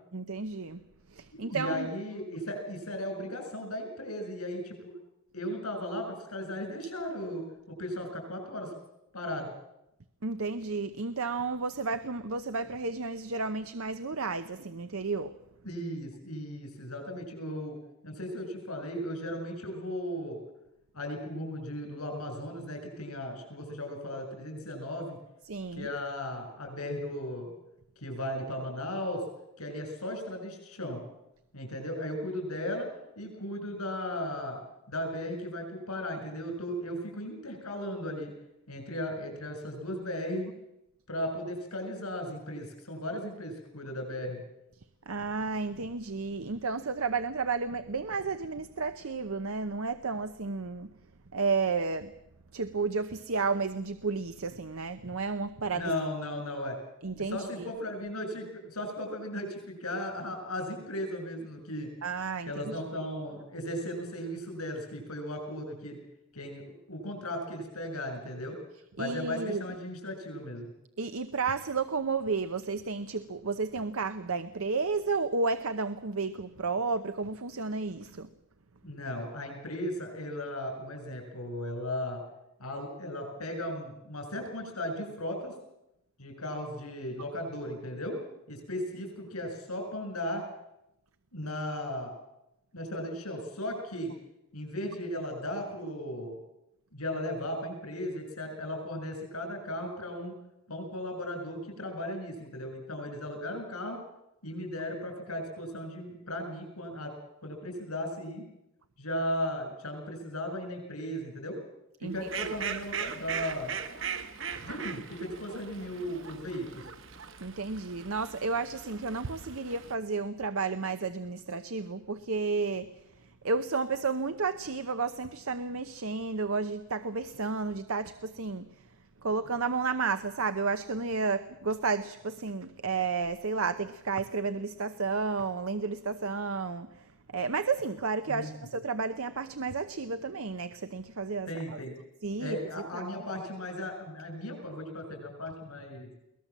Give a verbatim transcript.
Entendi. E Então, aí, isso, é- isso era a obrigação da empresa. E aí, tipo, eu não tava lá para fiscalizar, eles deixaram o, o pessoal ficar quatro horas parado. entendi. Então, você vai para você vai para regiões geralmente mais rurais, assim, no interior. Isso, isso, exatamente. Eu, eu não sei se eu te falei, eu geralmente eu vou ali pro rumo de, do Amazonas, né, que tem a, acho que você já ouviu falar da trezentos e dezenove, que é Sim. a, a B R do, que vai ali para Manaus, que ali é só estrada de chão, entendeu? Aí eu cuido dela e cuido da, da B R que vai pro Pará, entendeu? Eu, tô, eu fico intercalando ali entre, a, entre essas duas B R para poder fiscalizar as empresas, que são várias empresas que cuidam da B R. Ah, entendi. Então, o seu trabalho é um trabalho me- bem mais administrativo, né? Não é tão assim, é, tipo de oficial mesmo de polícia, assim, né? Não é uma parada assim. Não, não, não é. Só se for Entendi. para mim notificar, só se for para me notificar a- as empresas mesmo que, Ah, que elas não entendi. estão exercendo o serviço delas, que foi o acordo que, que o contrato que eles pegaram, entendeu? Mas é mais questão E, administrativa mesmo. e, e para se locomover, vocês têm tipo, vocês têm um carro da empresa ou é cada um com veículo próprio? Como funciona isso? Não, a empresa, ela, um exemplo, ela, a- ela pega um- uma certa quantidade de frotas de carros de locador, entendeu? Específico que é só para andar na, na estrada de chão. Só que, em vez de ela dar pro, de ela levar para a empresa, etcétera, ela fornece cada carro para um, para um colaborador que trabalha nisso, entendeu? Então, eles alugaram o carro e me deram para ficar à disposição de para mim quando, a- quando eu precisasse ir, já, já não precisava ir na empresa, entendeu? Fica à Entendi. disposição da, da- de mim, fica à disposição de mim o- os veículos. Entendi. Nossa, eu acho assim que eu não conseguiria fazer um trabalho mais administrativo, porque eu sou uma pessoa muito ativa, eu gosto sempre de estar me mexendo, eu gosto de estar conversando, de estar, tipo assim, colocando a mão na massa, sabe? Eu acho que eu não ia gostar de, tipo assim, é, sei lá, ter que ficar escrevendo licitação, lendo licitação. É, mas assim, claro que eu acho que no seu trabalho tem a parte mais ativa também, né? Que você tem que fazer as, Tem, as tem. É, receivas e a, a minha tal. parte mais. A, a minha, vou te bater, a parte mais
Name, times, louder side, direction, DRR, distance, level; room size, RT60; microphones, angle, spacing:
voice 1, 0.1-0.8 1.1-1.9 10.2-15.4 25.5-25.9 45.1-50.9 51.3-52.1 52.5-55.9 57.0-57.5 62.0-62.8 69.0-69.6 71.0-78.3 112.0-112.5 117.4-122.9 123.4-128.7 129.2-141.8 142.2-142.6 142.9-143.0, right 4 dB, 75° right, 11 dB, 0.9 m, -32 dB
voice 2, 1.3-5.0 5.3-8.7 9.1-9.5 15.6-17.8 18.0-20.4 20.9-25.2 25.7-27.5 28.0-29.2 29.6-31.0 31.5-32.9 33.2-34.6 34.9-38.3 38.7-40.5 41.1-44.4 55.7-56.8 57.3-61.9 62.5-66.0 66.3-68.6 69.0-70.7 78.8-82.2 82.6-85.5 86.2-88.2 88.5-90.4 91.3-92.1 92.7-94.1 94.5-96.4 96.9-100.3 100.7-104.0 104.4-107.1 107.4-108.4 109.0-111.6 112.0-113.7 114.6-116.8 138.3-138.6 141.5-141.9 142.4-146.1, left 1 dB, 90° left, 4 dB, 7.2 m, -36 dB
Fowl, 112.1-119.9, right 7 dB, 55° right, 1.4 m, -39 dB
22.5 x 19.0 x 7.4 m, 0.85 s
head